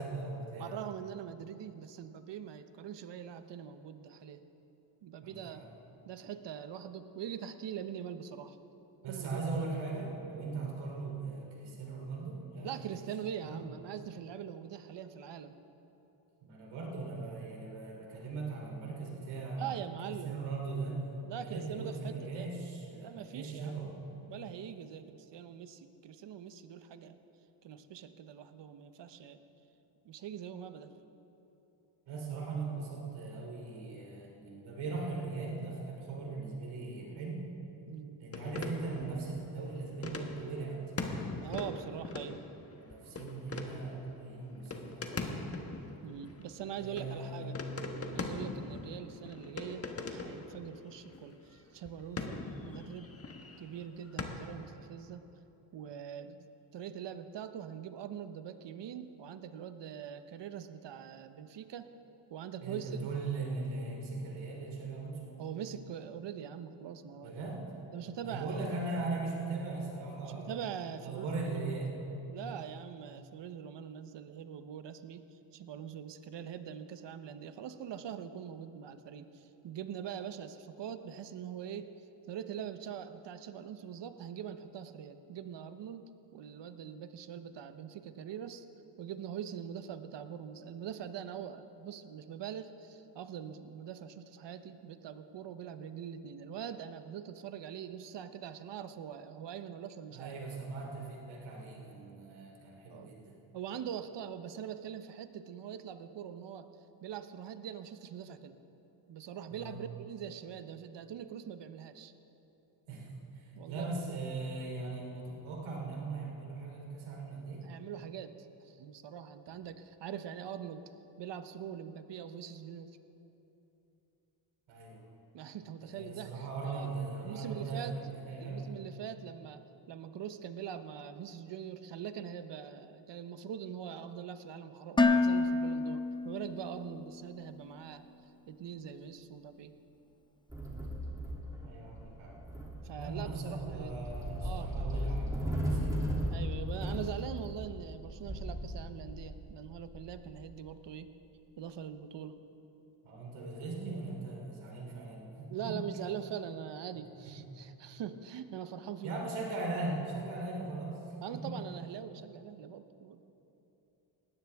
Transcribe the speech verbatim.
على الرغم ان انا مدريدي، بس مبابي ما يتقارنش باي لاعب تاني موجود ده حاليا. مبابي ده ده في حته لوحده، ويجي تحتيه لامين يامال بصراحه. بس عايز اقول لك حاجه، لو انت هتقارنه بكريستيانو رونالدو لا لا كريستيانو ايه يا عم، انا قصدي في اللعيبه اللي موجودين حاليا في العالم. انا برضو انا ب- يعني ب- بكلمك على المركز لا يا بتاع كريستيانو معلم، رونالدو ده. لا كريستيانو ده في ما حته تاني. جاش لا ما ما فيش جاش يا عم، شبهه. ولا هيجي زي كريستيانو وميسي. كريستيانو وميسي دول حاجه، كانوا سبيشال كده لوحدهم، ما ينفعش، مش هيجي زيهم ابدا. انا الصراحه انا انبسطت قوي ان مبابي راح الريال، ده كان خبر بالنسبه لي حلو. مم. لان عارف انت المنافسه في الدوري الاسباني برضو ولعت. اه بصراحه ايوه. المنافسين هنا قويين ومنافسين قويين. مم. بس انا عايز اقول لك على حاجه، عايز اقول لك ان الريال السنه اللي جايه هينفجر في وش الكل. تشابي الونسو مدرب كبير جدا بطريقه مستفزه، وطريقه اللعب بتاعته هنجيب ارنولد ده باك يمين، وعندك الواد ده كاريراس بتاع بنفيكا، وعندك يعني انت بتقول هويسن. ان اللي هيمسك الريال تشابي الونسو؟ هو مسك اوريدي يا عم، خلاص ما هو بجد؟ انت مش انا بقول لك، متابع. انا انا مش متابع الصراحه مش متابع اخبار فابريزو رومانو؟ الريال. لا يا عم، فابريزو رومانو نزل هيرو جو رسمي، تشابي الونسو مسك الريال، هيبدا من كاس العالم للانديه، خلاص كل شهر يكون موجود مع الفريق. جبنا بقى يا باشا صفقات بحيث ان هو ايه، طريقه اللعب بتاع بتاع تشابي الونسو بالظبط هنجيبها نحطها في الريال. جبنا ارنولد، والواد الباك الشمال بتاع بنفيكا كاريراس، وجبنا هويسن المدافع بتاع بورموس. المدافع ده انا هو بص مش ببالغ، افضل مش- مدافع شفته في حياتي، بيطلع بالكوره وبيلعب برجلين الاثنين. الواد انا فضلت اتفرج عليه نص ساعه كده عشان اعرف هو هو ايمن ولا اشول، مش عارف. ايوه سمعت فيدباك عليه، كان كان حلو اه جدا. هو عنده اخطاء هو، بس انا بتكلم في حته ان هو يطلع بالكوره وان هو بيلعب سيروهات دي، انا ما شفتش مدافع كده بصراحه بيلعب برجله اه. اليمين زي الشمال، ده ده توني كروس ما بيعملهاش لا والله. بس آه، يعني متوقع ان هم هيعملوا حاجه في كاس العالم للانديه. هيعملوا حاجات بصراحه. انت عندك عارف يعني إيه ارنولد بيلعب ثرو لمبابي او فينيسيوس جونيور؟ ايوه. ما انت متخيل آه، ازاي. الصراحه ارنولد اه الموسم اللي ارنولد ده فات، الموسم بيبقى. اللي فات لما لما كروس كان بيلعب مع فينيسيوس جونيور خلاه، كان هيبقى كان المفروض ان هو افضل لاعب في العالم وحر- وهيتظلم في البالون دور. ما بالك بقى ارنولد السنه دي هيبقى معاه اتنين زي فينيسيوس ومبابي. ايوه عندك حق. لا فلا المنافسه بصراحه هي هتبقى اه الصراحه تحتها. ولعه المنافسه. ايوه يبقى انا زعلان والله ان برشلونه مش هيلعب كاس العالم للانديه، لان هو لو كان لعب كان هيدي برضه ايه، اضافه للبطوله. اه انت بتغيظني ولا انت زعلان فعلا؟ لا لا مش زعلان فعلا، انا عادي انا فرحان يا عم فيهم. شجع الاهلي، شجع الاهلي وخلاص. انا طبعا انا اهلاوي بشجع الاهلي برضه.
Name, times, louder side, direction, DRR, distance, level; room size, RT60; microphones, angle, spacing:
voice 1, 0.0-0.8 5.2-5.7 9.0-13.1 13.4-13.6 16.4-19.8 20.0-21.0 21.4-24.0 32.1-37.4 38.2-41.3 42.8-45.5 46.8-47.6 62.6-65.3 67.2-67.7 68.2-70.6 71.0-72.0 72.5-72.6 100.1-103.4 109.5-109.8 112.9-113.1 113.3-117.7 124.7-125.0 125.8-128.7 141.6-142.3 143.0-146.1 153.0-155.8 157.2-157.4 159.0-161.0 161.3-161.5, right 3 dB, 90° right, -2 dB, 3.5 m, -39 dB
voice 2, 0.6-4.4 5.0-5.6 6.1-8.6 9.0-9.4 12.6-15.6 19.5-20.4 21.2-22.5 22.9-23.8 24.3-27.2 27.6-29.4 30.0-31.0 37.9-38.2 41.4-42.4 46.0-47.6 48.1-53.1 53.6-55.3 55.7-56.5 56.7-61.9 62.3-63.0 65.4-67.4 67.9-68.6 70.2-71.2 72.3-75.3 75.5-81.9 82.3-86.1 86.3-88.6 89.0-100.4 102.9-103.1 103.5-106.7 107.0-108.6 109.1-112.1 113.6-113.9 117.6-120.9 121.2-123.0 125.3-126.9 127.2-128.0 128.4-138.0 138.5-139.8 142.8-143.9 144.4-145.1 146.3-151.1 151.6-152.4 155.5-159.1 161.2-163.2, right 9 dB, 65° right, 10 dB, 1.0 m, -43 dB
sound 1, 38.3-54.2, left 3 dB, 30° left, 1.4 m, -42 dB
Dishes pots and pans, 135.0-137.0, left 3 dB, 10° left, 0.6 m, -28 dB
sound 2, 140.5-150.7, equal, 5° right, 2.8 m, -37 dB
19.0 x 15.0 x 3.6 m, 3.0 s
cardioid pair, 80°, 47 cm